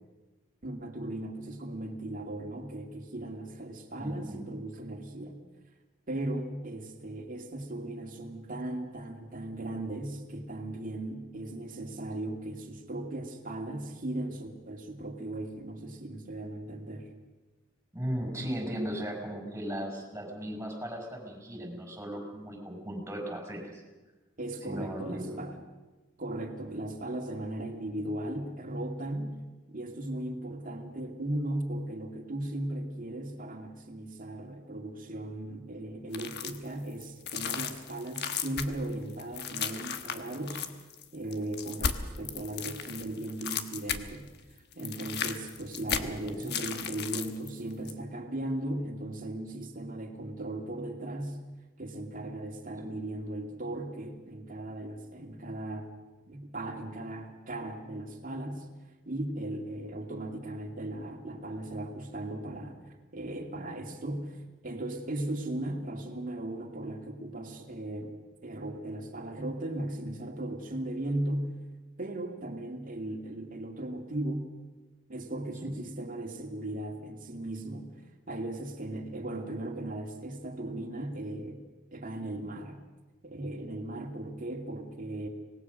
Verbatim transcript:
Una turbina pues es como un ventilador, ¿no? Que, que giran las espaldas y produce energía. Pero este, estas turbinas son tan, tan, tan grandes que también es necesario que sus propias palas giren sobre su propio eje. No sé si me estoy dando a entender. Mm, sí, entiendo, o sea, como que las, las mismas palas también giren, no solo como el conjunto de todas ellas, Es sino correcto, las que... pa- correcto, las palas de manera individual rotan y esto es muy importante, uno, porque lo que tú siempre quieres para maximizar producción eh, eléctrica es tener las palas siempre orientadas noventa grados eh, con respecto a la dirección del viento incidente. Entonces, pues la, la dirección del, del viento siempre está cambiando, entonces hay un sistema de control por detrás que se encarga de estar midiendo el torque en cada, de las, en cada, pa- en cada cara de las palas y el, eh, automáticamente la, la pala se va ajustando para, eh, para esto. Entonces, esto es una razón número uno por la que ocupas eh, eh, ro- que las palas roten, maximizar producción de viento, pero también el, el, el otro motivo es porque es un sistema de seguridad en sí mismo. Hay veces que, eh, bueno, primero que nada, es- esta turbina eh, va en el mar. Eh, en el mar, ¿por qué? Porque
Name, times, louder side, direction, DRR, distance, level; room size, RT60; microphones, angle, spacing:
voice 1, 0.6-5.4 6.1-17.1 24.4-25.6 26.2-29.3 29.7-40.7 41.1-44.3 44.7-51.4 51.8-55.9 56.3-58.7 59.0-68.1 68.4-71.5 72.0-74.5 75.1-78.0 78.3-81.7 81.9-82.8 83.2-85.3, right 1 dB, 45° right, 4 dB, 2.4 m, -37 dB
voice 2, 4.0-4.5 17.9-23.8 24.7-25.5 46.0-46.5 75.6-75.7, equal, 10° right, 1 dB, 5.5 m, -37 dB
sound 1, 36.1-36.7 37.0-44.3 44.6-47.5 47.8-47.9, left 7 dB, 55° left, 1.2 m, -35 dB
25.5 x 19.0 x 6.4 m, 1.2 s
head